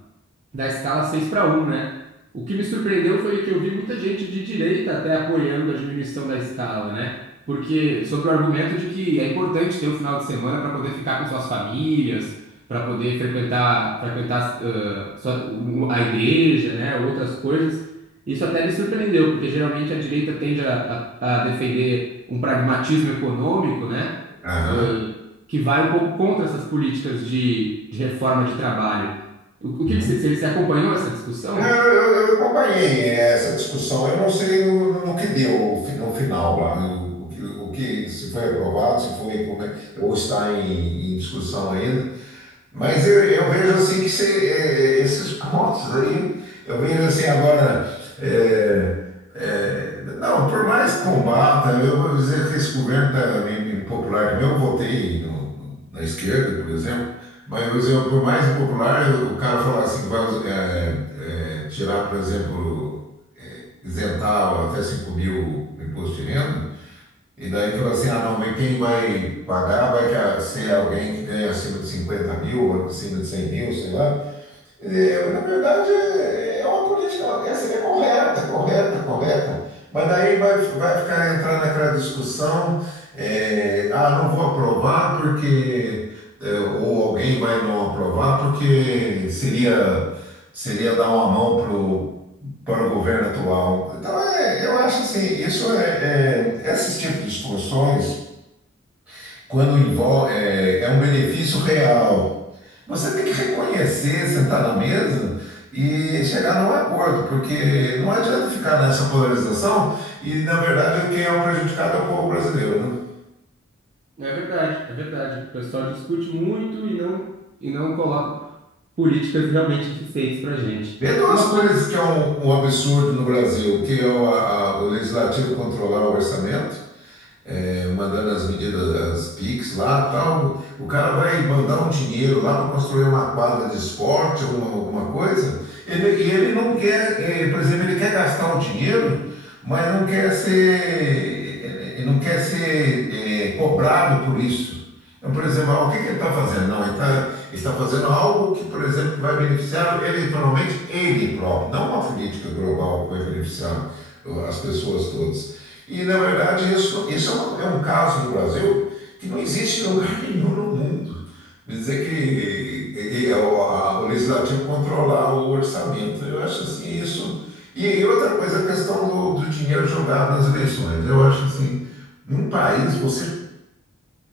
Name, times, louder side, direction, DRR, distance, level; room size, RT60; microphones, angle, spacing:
voice 1, 0.5-1.9 2.3-7.2 7.5-12.3 12.7-17.8 18.3-24.2 24.7-25.1 25.5-29.1 29.6-31.7 114.2-117.2 117.6-118.3 119.0-120.9 121.3-121.7, right 1 dB, 35° right, -5 dB, 0.3 m, -22 dB
voice 2, 24.4-24.9 29.8-30.1 31.5-48.9 49.3-63.0 63.4-66.6 67.4-74.2 74.8-79.6 79.9-92.1 92.4-98.1 99.1-102.3 102.9-113.0 121.0-126.8 127.0-127.2 127.4-144.8 145.2-161.2 161.7-171.8 172.2-173.3, left 1 dB, 10° right, -10 dB, 1.0 m, -20 dB
2.3 x 2.2 x 2.8 m, 0.88 s
head